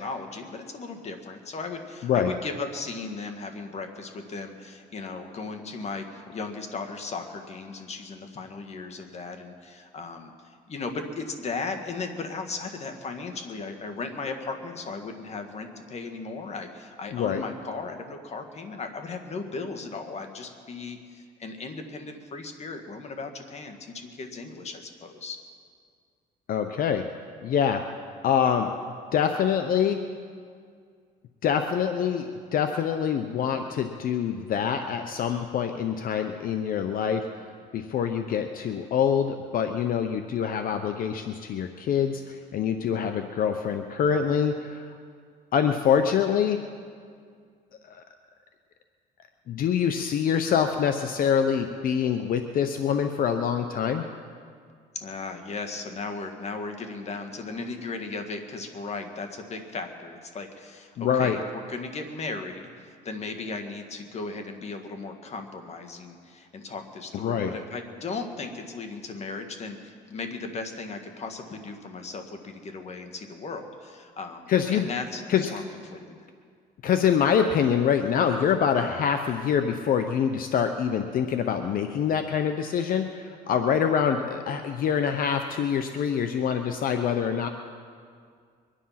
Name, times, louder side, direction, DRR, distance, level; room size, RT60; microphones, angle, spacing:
voice 1, 0.0-25.4 54.9-76.2, left 4 dB, 40° left, 5 dB, 1.8 m, -36 dB
voice 2, 17.1-17.4 26.5-27.0 27.4-27.8 28.2-30.0 31.4-37.2 37.7-44.9 45.5-46.6 47.9-48.0 49.5-54.0 61.0-61.4 67.1-67.5 74.5-74.9 75.3-75.5 76.8-87.5, left 7 dB, 55° left, 7 dB, 0.8 m, -25 dB
23.0 x 10.0 x 5.8 m, 2.1 s
cardioid pair, 110°, 17 cm